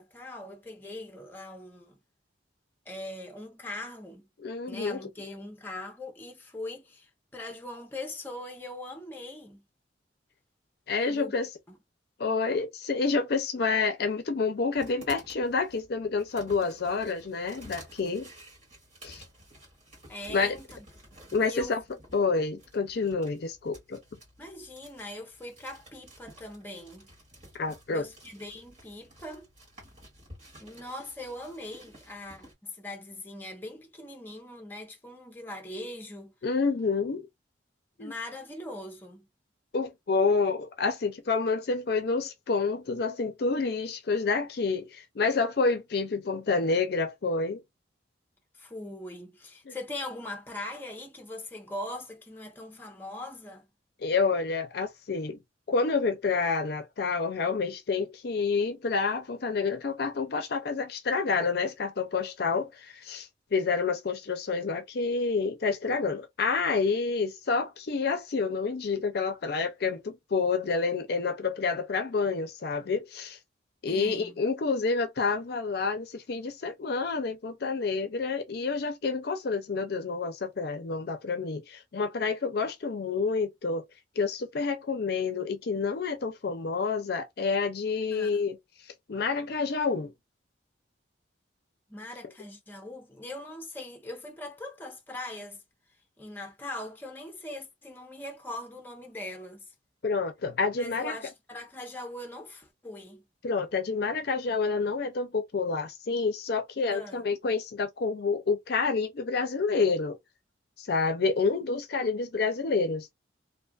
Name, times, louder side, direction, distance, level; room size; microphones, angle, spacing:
voice 1, 0.0-2.0 2.9-4.3 4.7-9.6 11.0-11.3 11.7-11.8 20.1-20.8 21.4-21.8 24.4-27.1 27.9-29.5 30.6-36.3 38.0-39.3 48.5-53.7 73.9-74.4 88.1-88.4 91.9-95.6 96.2-99.7 100.8-103.2 106.9-107.3, left 1 dB, 10° left, 0.6 m, -41 dB
voice 2, 4.4-5.0 10.9-11.5 12.2-18.3 19.0-19.2 20.3-20.6 21.3-21.8 22.1-24.0 27.5-28.0 36.4-37.3 38.0-38.1 39.7-47.6 49.7-49.8 54.0-55.4 55.7-73.4 73.8-83.8 84.2-88.6 89.1-90.1 100.0-101.1 103.4-110.2 110.8-113.1, left 4 dB, 55° left, 0.5 m, -28 dB
sound 1, 14.7-32.5, right 1 dB, 40° right, 1.6 m, -53 dB
2.6 x 2.4 x 2.3 m
head